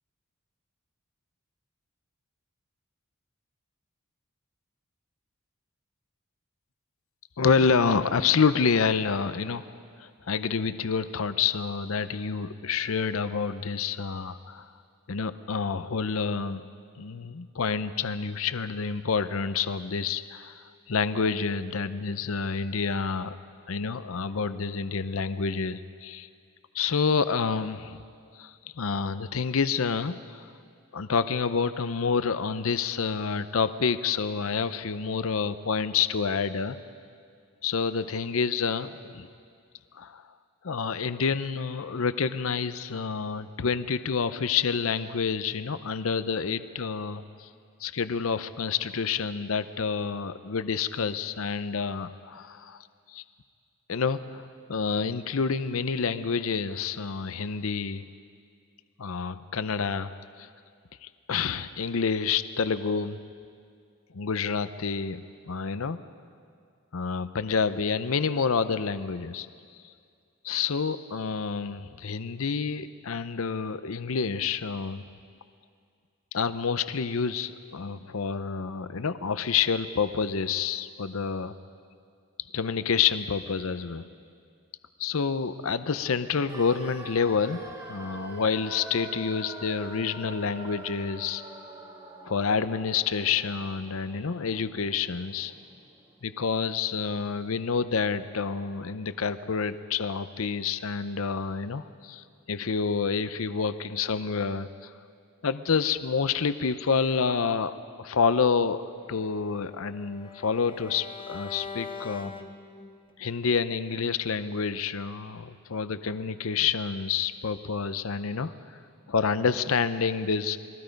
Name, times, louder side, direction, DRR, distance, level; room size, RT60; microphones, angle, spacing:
voice 1, 7.4-9.6 10.0-14.7 15.1-16.7 17.0-23.4 23.7-26.3 26.7-28.0 28.4-30.5 30.9-36.8 37.6-39.3 39.9-40.2 40.6-47.5 47.8-52.8 53.1-53.2 53.9-58.1 59.0-60.1 60.4-60.5 61.0-63.2 64.1-65.2 65.5-66.0 66.9-69.5 70.4-75.0 76.3-81.5 82.5-84.1 85.0-87.6 87.9-91.4 92.2-95.5 96.2-104.9 105.4-108.8 109.1-112.3 113.2-118.5 119.1-120.6, left 5 dB, 65° left, 12 dB, 0.6 m, -28 dB
sound 1, 86.5-96.4 96.7-96.8, right 2 dB, 20° right, 2.9 m, -44 dB
Bowed string instrument, 109.0-113.1, left 5 dB, 25° left, 1.1 m, -43 dB
28.0 x 21.0 x 5.2 m, 2.2 s
head